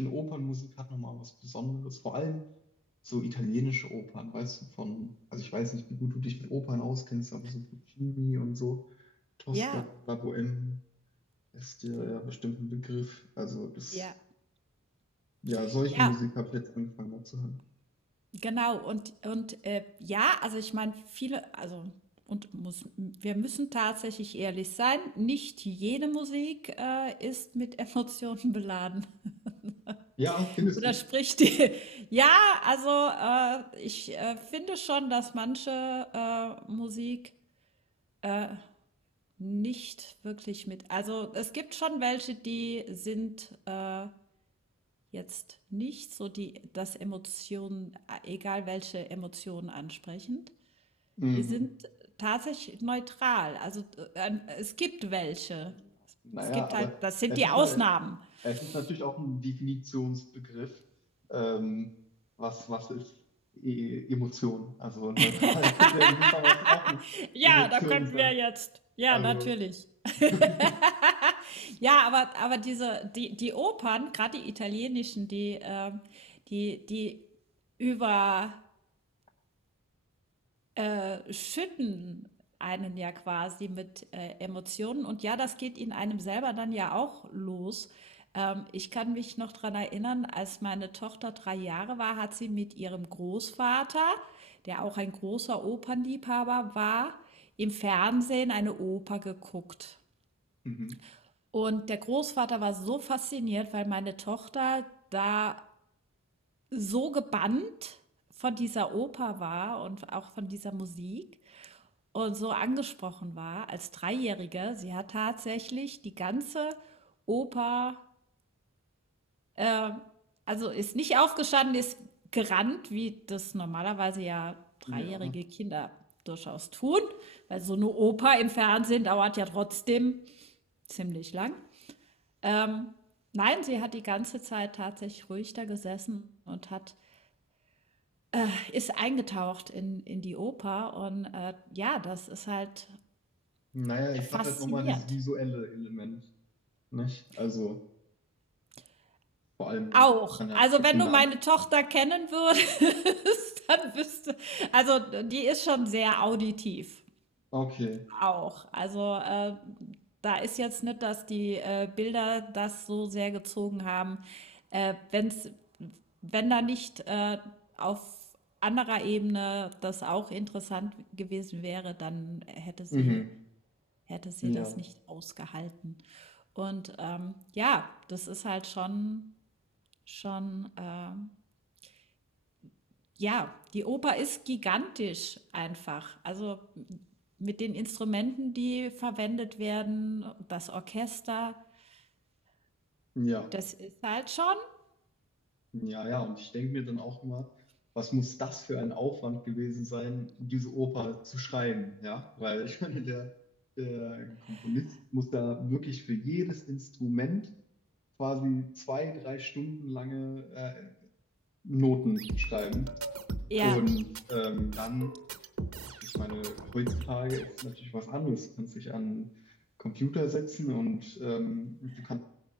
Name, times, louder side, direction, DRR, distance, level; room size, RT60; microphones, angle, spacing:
voice 1, 0.0-2.4 3.0-7.7 8.0-8.8 9.5-10.8 11.5-14.1 15.4-17.6 30.2-31.0 51.2-51.6 55.7-55.9 56.2-56.9 57.3-57.8 58.4-60.8 61.3-61.9 62.4-63.1 63.6-67.0 67.4-68.3 69.1-69.5 70.3-70.4 100.6-101.0 124.9-125.3 143.7-146.2 146.9-147.8 149.6-150.0 150.4-150.6 150.9-151.2 157.5-158.0 172.9-173.3 174.4-174.8 193.2-193.5 195.7-197.4 198.0-203.3 203.8-204.8 205.1-207.5 208.2-210.9 211.6-212.9 213.6-215.1 215.9-219.3 219.8-222.2, left 1 dB, 25° left, 5 dB, 0.8 m, -33 dB
voice 2, 9.5-9.9 13.9-14.1 15.9-16.1 18.4-21.9 22.3-29.1 29.6-29.9 30.8-37.2 38.2-38.6 39.4-44.1 45.1-45.4 45.7-50.4 51.4-51.7 52.2-55.7 56.5-58.2 65.2-66.8 67.1-68.6 69.0-69.8 70.0-77.1 77.8-78.6 80.8-82.2 82.6-83.9 84.1-97.1 97.6-99.9 101.0-101.2 101.5-104.9 105.1-105.6 106.7-108.0 108.4-111.2 111.5-111.8 112.1-116.8 117.3-118.0 119.6-120.0 120.5-121.9 122.3-124.5 124.9-125.9 126.3-130.5 130.9-131.6 132.4-132.9 133.3-136.8 138.3-143.0 144.3-145.0 149.9-156.9 158.1-159.9 160.2-165.5 165.8-165.9 166.2-167.4 167.8-168.0 168.6-173.2 174.1-174.6 175.1-179.2 180.1-181.3 183.2-187.0 187.4-191.5 193.5-194.7 204.5-204.7 213.5-213.8, right 4 dB, 30° right, 12 dB, 0.6 m, -30 dB
rock crushes scissors, 212.2-217.6, right 3 dB, 75° right, 0.9 m, -37 dB
17.0 x 9.3 x 5.6 m, 0.77 s
head